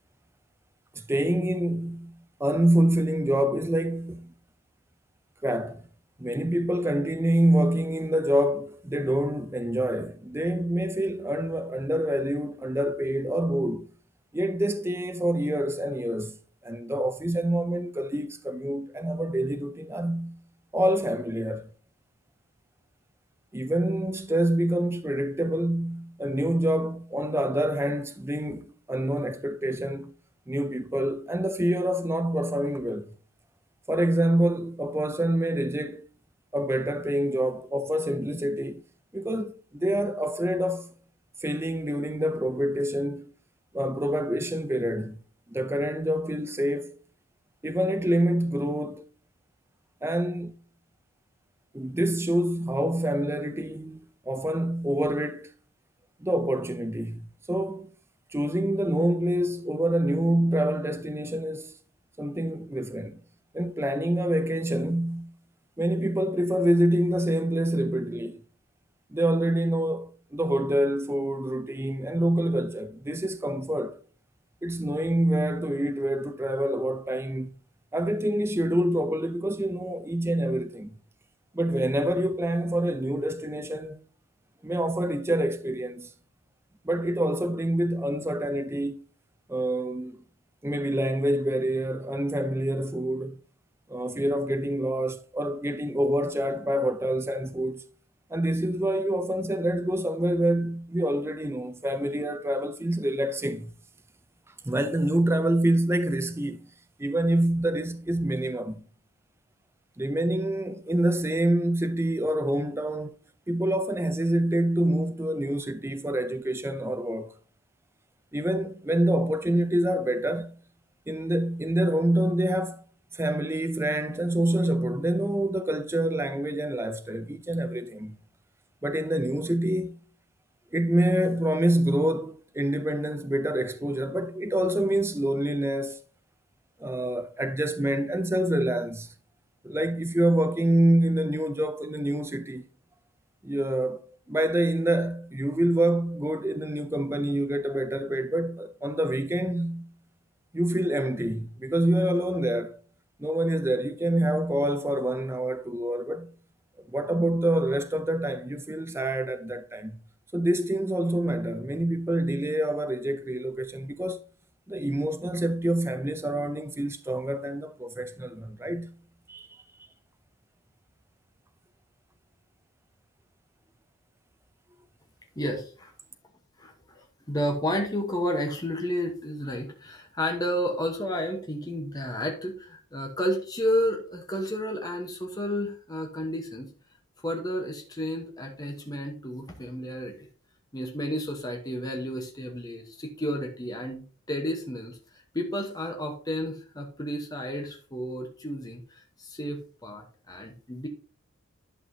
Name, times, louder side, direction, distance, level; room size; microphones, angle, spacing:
voice 1, 0.9-2.1 2.4-4.3 5.4-5.8 6.2-13.9 14.3-16.4 16.6-20.4 20.7-21.7 23.5-30.1 30.5-33.1 33.9-36.0 36.5-38.8 39.1-40.9 41.4-43.3 43.7-45.2 45.5-47.0 47.6-49.0 50.0-50.6 51.7-55.5 56.2-57.9 58.3-61.7 62.2-63.2 63.5-65.3 65.8-68.4 69.1-74.0 74.6-77.6 77.9-81.0 81.5-84.1 84.6-86.1 86.8-89.0 89.5-90.2 90.6-93.4 93.9-97.9 98.3-103.7 104.6-106.7 107.0-108.9 110.0-113.2 113.5-117.3 118.3-120.5 121.1-122.8 123.1-128.2 128.8-130.0 130.7-136.0 136.8-139.1 139.6-142.6 143.4-149.9 150.5-152.8 153.2-156.3 156.9-160.0 160.3-164.2 164.7-168.9 169.3-169.6, right 1 dB, 10° right, 0.4 m, -26 dB
voice 2, 175.4-175.9 176.6-186.7 187.2-190.3 190.7-195.0 195.3-200.9, equal, 15° left, 1.1 m, -31 dB
11.0 x 5.9 x 2.8 m
head